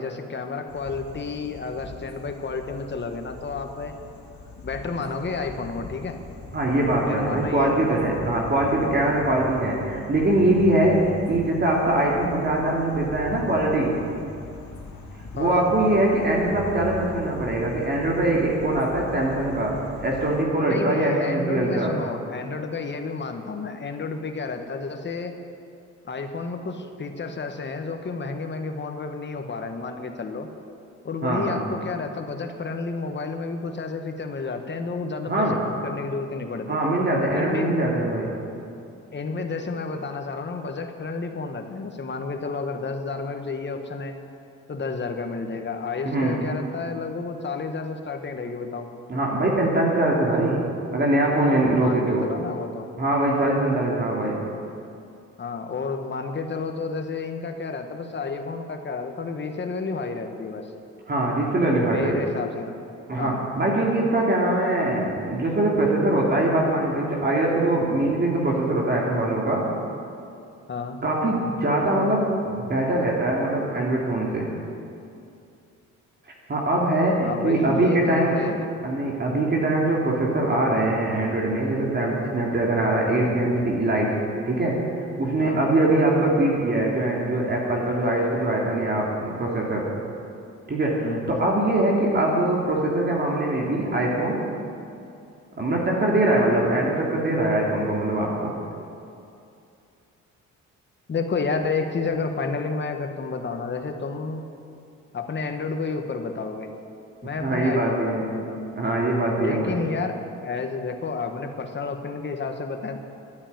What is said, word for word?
जैसे camera quality अगर stand by quality में चला गया ना तो आप बेटर मानोगे आईफोन को, ठीक है। हाँ ये बात है, क्वालिटी का है, हाँ क्वालिटी में कैमरा क्वालिटी है, लेकिन ये भी है कि जैसे आपका आईफोन पचास हज़ार में मिल रहा है ना क्वालिटी, वो आपको ये है कि एंड्रॉइड का ज़्यादा खर्च करना पड़ेगा। कि एंड्रॉइड का एक फ़ोन आता है सैमसंग का एस ट्वेंटी फोर अल्ट्रा या एंड्रॉइड का, ये भी मानता हूँ मैं। एंड्रॉइड पे क्या रहता है, जैसे आईफोन में कुछ फीचर्स ऐसे हैं जो कि महंगे महंगे फ़ोन में भी नहीं हो पा रहे हैं, मान के चल लो, और वही हाँ। आपको क्या रहता है बजट फ्रेंडली मोबाइल में भी कुछ ऐसे फीचर मिल जाते हैं जो ज़्यादा पैसे हाँ। करने की जरूरत नहीं पड़ती। हाँ, मिल जाते हैं, मिल जाते हैं। इनमें जैसे मैं बताना चाह रहा हूँ बजट फ्रेंडली फ़ोन रहते हैं, जैसे मान के चलो अगर दस हज़ार में भी चाहिए ऑप्शन है तो दस हज़ार का मिल जाएगा। आयुष का क्या रहता है लगभग वो चालीस हज़ार से स्टार्टिंग रहेगी, बताओ। हाँ भाई पैंतालीस हज़ार भाई अगर नया फ़ोन ले। हाँ भाई चालीस पैंतालीस हज़ार भाई। हाँ और मान के चलो तो जैसे इनका क्या रहता है बस आईफोन का क्या रहता है थोड़ी रीसेल वैल्यू हाई रहती है बस। हाँ रीसेल वैल्यू मेरे हिसाब से। हाँ भाई क्योंकि इसका क्या नाम है जो सर प्रोसेसर होता है, ये बात मान लीजिए आई एस जो मीटिंग का प्रोसेसर होता है एप्पल का, हाँ काफ़ी ज़्यादा मतलब बेहतर रहता है मतलब एंड्रॉइड फ़ोन से। हाँ अब है अभी के टाइम नहीं अभी के टाइम जो प्रोसेसर आ रहे हैं एंड्रॉइड में, जैसे स्नैपड्रैगन आ रहा है एट जेन लाइट, ठीक है, उसने अभी अभी आपका बीट किया है जो जो एप्पल का जो आई जो आया था या प्रोसेसर, ठीक है। तो अब ये है कि अब प्रोसेसर के मामले में भी आईफोन मतलब टक्कर दे रहा है, मतलब एंड्रॉइड टक्कर दे रहा है आईफोन को, मतलब आपको। देखो यार एक चीज़ अगर फाइनली मैं अगर तुम बताओ ना, जैसे तुम अपने एंड्रॉइड को ही ऊपर बताओगे, मैं हाँ ये बात है, हाँ ये बात है, लेकिन यार एज देखो आपने पर्सनल ओपिनियन के हिसाब से बताया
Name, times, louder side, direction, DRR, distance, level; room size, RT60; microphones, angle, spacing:
voice 1, 0.0-3.9 4.6-6.2 7.0-7.9 15.4-15.7 20.6-25.3 26.0-30.5 31.0-36.8 37.3-37.9 39.1-44.2 44.7-48.9 51.7-52.9 55.4-60.7 61.9-62.7 63.2-63.4 70.7-71.0 77.2-78.6 85.4-85.6 91.0-91.4 101.1-104.5 105.1-106.7 107.2-108.7 109.4-110.2 110.4-113.0, left 4 dB, 35° left, 5 dB, 1.6 m, -31 dB
sound 1, 0.7-20.4, left 3 dB, 65° left, 2.2 m, -40 dB
voice 2, 6.5-13.9 15.3-19.7 20.0-21.9 31.2-31.6 35.3-35.6 36.7-38.3 46.0-46.4 49.1-50.6 50.9-52.2 53.0-54.4 61.1-62.1 63.1-69.7 71.0-74.5 76.5-78.3 78.8-84.1 84.5-89.8 90.7-94.4 95.6-98.5 107.4-108.2 108.7-109.8, right 1 dB, 35° right, -2 dB, 2.9 m, -22 dB
12.5 x 9.5 x 9.5 m, 2.5 s
cardioid pair, 90°, 30 cm